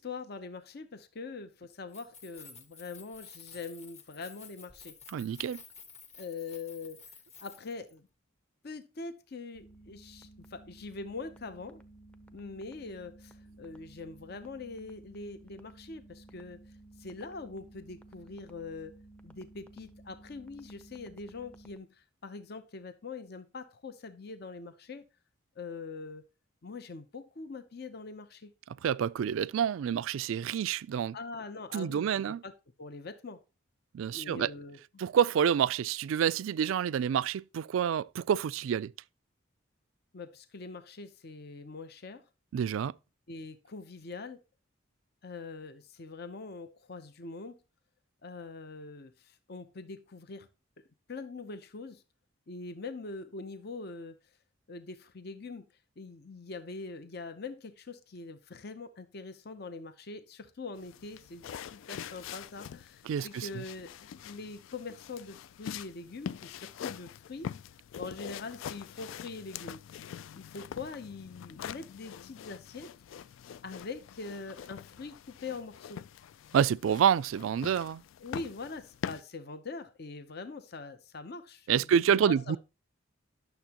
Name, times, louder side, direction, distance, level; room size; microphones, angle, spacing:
voice 1, 0.0-5.0 6.2-7.1 7.4-8.1 8.6-11.8 12.3-16.6 17.0-18.9 19.2-25.1 25.6-26.2 26.6-28.5 31.1-32.5 32.8-33.4 34.1-35.0 40.1-42.2 43.3-44.4 45.2-47.6 48.2-50.5 51.1-52.0 52.5-54.2 54.7-55.6 56.0-67.5 68.0-69.8 70.3-72.9 73.6-76.0 78.2-82.6, left 4 dB, 50° left, 0.7 m, -43 dB
Keys jangling, 1.9-7.9, left 6 dB, 35° left, 1.2 m, -52 dB
voice 2, 5.1-5.6 28.8-31.2 31.7-32.4 33.9-34.5 35.0-38.9 42.5-42.9 63.1-63.5 76.5-78.0 81.7-82.6, right 8 dB, 80° right, 0.3 m, -28 dB
sound 1, 9.5-21.8, right 2 dB, 5° left, 0.6 m, -55 dB
sound 2, 60.8-79.2, left 8 dB, 70° left, 0.3 m, -44 dB
11.5 x 6.9 x 2.9 m
head